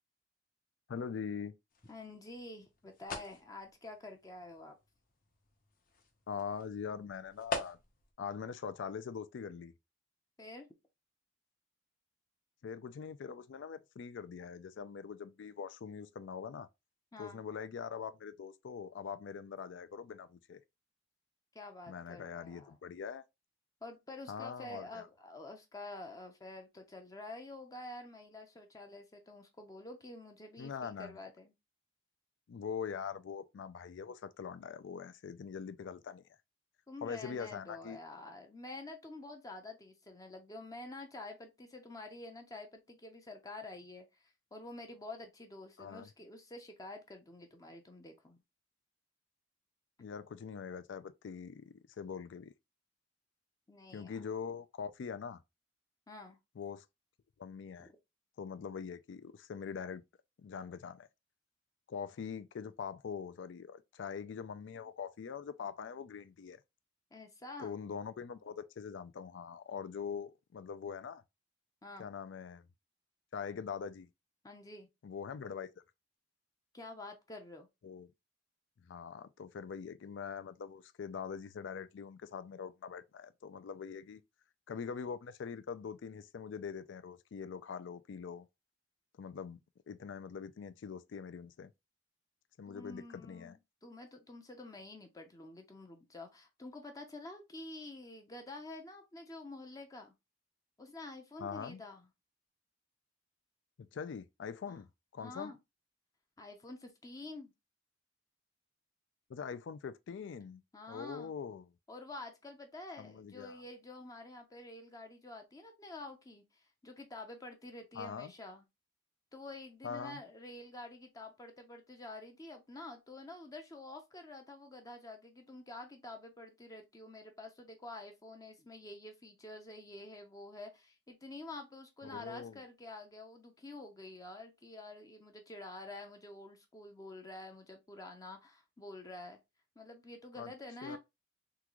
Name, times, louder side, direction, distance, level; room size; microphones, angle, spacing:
voice 1, 0.9-1.5 6.3-7.8 8.2-9.7 12.6-16.7 17.2-20.6 21.9-23.2 24.3-25.1 30.6-31.2 32.5-36.2 37.0-38.0 45.8-46.1 50.0-51.6 52.0-52.5 53.9-55.4 56.6-56.9 57.4-57.9 58.4-60.0 60.4-61.1 61.9-66.6 67.6-71.2 72.0-72.7 73.3-74.1 75.0-75.8 77.8-78.1 78.9-84.2 84.7-88.5 89.2-89.6 89.9-91.7 92.6-93.6 101.4-101.8 103.8-104.9 105.1-105.5 109.3-110.6 110.9-111.7 113.0-113.6 117.9-118.3 119.8-120.2 132.0-132.6 140.4-140.5 140.8-141.0, left 6 dB, 85° left, 0.4 m, -43 dB
sound 1, 1.7-8.1, left 3 dB, 50° left, 0.8 m, -45 dB
voice 2, 1.9-4.8 10.4-10.7 17.1-17.4 21.5-22.8 23.8-31.5 36.9-48.4 53.7-54.1 56.1-56.4 57.8-57.9 67.1-67.8 71.8-72.1 74.4-74.9 76.7-77.7 92.7-100.1 100.8-102.1 104.7-104.8 105.2-105.6 106.4-107.5 110.7-111.3 111.9-118.7 119.3-139.4 139.8-141.0, left 2 dB, 20° left, 0.5 m, -48 dB
3.7 x 2.4 x 2.9 m
head